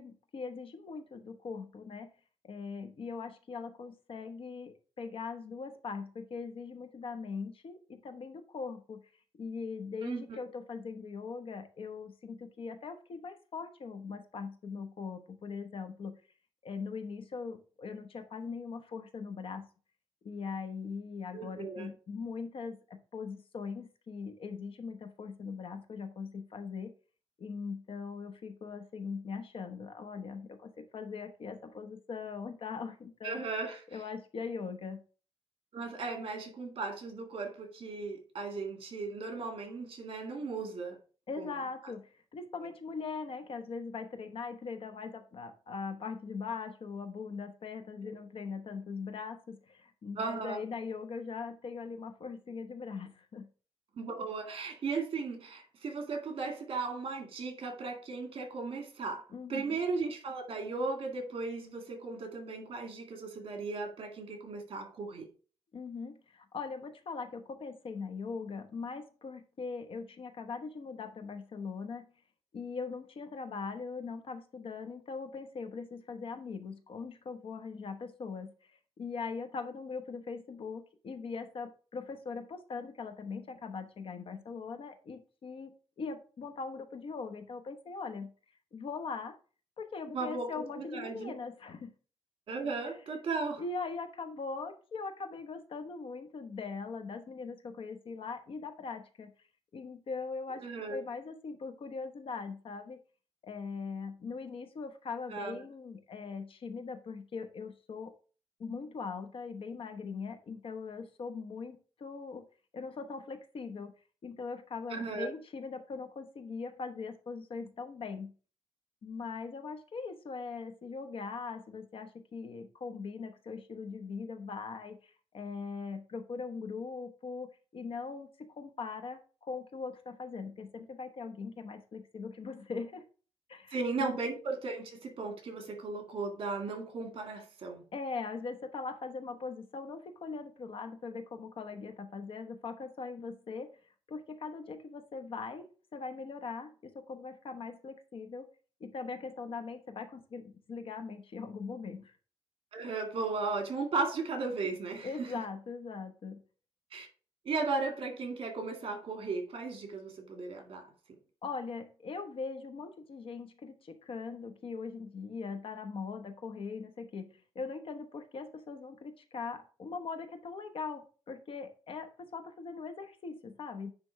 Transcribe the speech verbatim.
que exige muito do corpo, né. Eh, e eu acho que ela consegue pegar as duas partes, porque exige muito da mente e também do corpo. E desde que Uhum. eu tô fazendo ioga, eu sinto que até eu fiquei mais forte em algumas partes do meu corpo, por exemplo, eh, no início eu eu não tinha quase nenhuma força no braço, e aí agora com Uhum. muitas, eh, posições que exige muita força no braço que eu já consigo fazer, então eu fico, assim, me achando: "Olha, eu consigo fazer aqui essa posição e tal", então Aham. eu acho que é ioga. Nossa, é, mexe com partes do corpo que a gente normalmente, né, não usa com Exato, assim. principalmente mulher, né, que às vezes vai treinar e treina mais a a a parte de baixo, a bunda, as pernas e não treina tanto os braços, mas aí Aham. na ioga eu já tenho ali uma forcinha de braço. Boa. E assim, se você pudesse dar uma dica pra quem quer começar. Uhum. Primeiro a gente fala da ioga, depois você conta também quais dicas você daria pra quem quer começar a correr. Uhum. Olha, eu vou te falar que eu comecei na ioga, mais porque eu tinha acabado de mudar pra Barcelona, e eu não tinha trabalho, eu não estava estudando, então eu pensei: "Eu preciso fazer amigos, onde que eu vou arranjar pessoas?". E aí eu estava num grupo do Facebook e vi essa professora postando que ela também tinha acabado de chegar em Barcelona e que ia montar um grupo de ioga, então eu pensei: "Olha, vou lá, porque eu vou Uma boa conhecer um monte de oportunidade. meninas". Aham, total. E aí acabou que eu acabei gostando muito dela, das meninas que eu conheci lá e da prática. Então eu acho que foi Aham. mais, assim, por curiosidade, sabe. Eh, no início eu ficava Tá. bem, eh, tímida, porque eu sou muito alta e bem magrinha, então eu sou muito eu não sou tão flexível, então eu ficava Aham. bem tímida, porque eu não conseguia fazer as posições tão bem. Mas eu acho que é isso, é se jogar, se você acha que combina com o seu estilo de vida, vai, eh, procura um grupo e não se compara com o que o outro tá fazendo, porque sempre vai ter alguém que é mais flexível que você. Sim, não, bem importante esse ponto que você colocou da não comparação. É, às vezes você tá lá fazendo uma posição, não fica olhando para o lado pra ver como o coleguinha tá fazendo, foca só em você, porque cada dia que você vai, você vai melhorar e o seu corpo vai ficar mais flexível, e também a questão da mente, você vai conseguir desligar a mente em algum momento. Aham, boa, ótimo, um passo de cada vez, né. Exato, exato. E agora pra quem quer começar a correr, quais dicas você poderia dar, assim? Olha, eu vejo um monte de gente criticando que hoje em dia tá na moda correr e não sei o quê. Eu não entendo por que as pessoas vão criticar uma moda que é tão legal, porque, eh, o pessoal tá fazendo exercício, sabe.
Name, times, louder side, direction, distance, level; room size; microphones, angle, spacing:
voice 1, 0.0-2.1 2.4-9.0 9.4-16.2 16.6-19.7 20.2-26.9 27.4-33.4 33.9-35.0 41.3-53.5 59.3-59.8 65.7-72.0 72.5-88.3 88.7-89.4 89.8-91.9 93.6-99.3 99.7-103.0 103.4-108.1 108.6-112.4 112.7-113.9 114.2-118.3 119.0-133.0 133.5-134.2 137.9-143.7 144.1-148.5 148.8-152.2 155.0-156.4 161.4-173.9, left 5 dB, 60° left, 1.1 m, -41 dB
voice 2, 10.0-10.4 21.3-21.9 33.2-33.8 35.7-41.0 41.4-41.5 48.0-48.2 50.2-50.6 54.0-59.2 59.5-65.3 90.1-91.3 92.5-93.6 100.5-101.0 105.3-105.6 114.9-115.3 133.7-137.8 152.7-155.4 156.9-157.1 157.5-160.9, right 4 dB, 60° right, 2.1 m, -36 dB
9.7 x 3.4 x 4.6 m
wide cardioid pair, 145°, 10 cm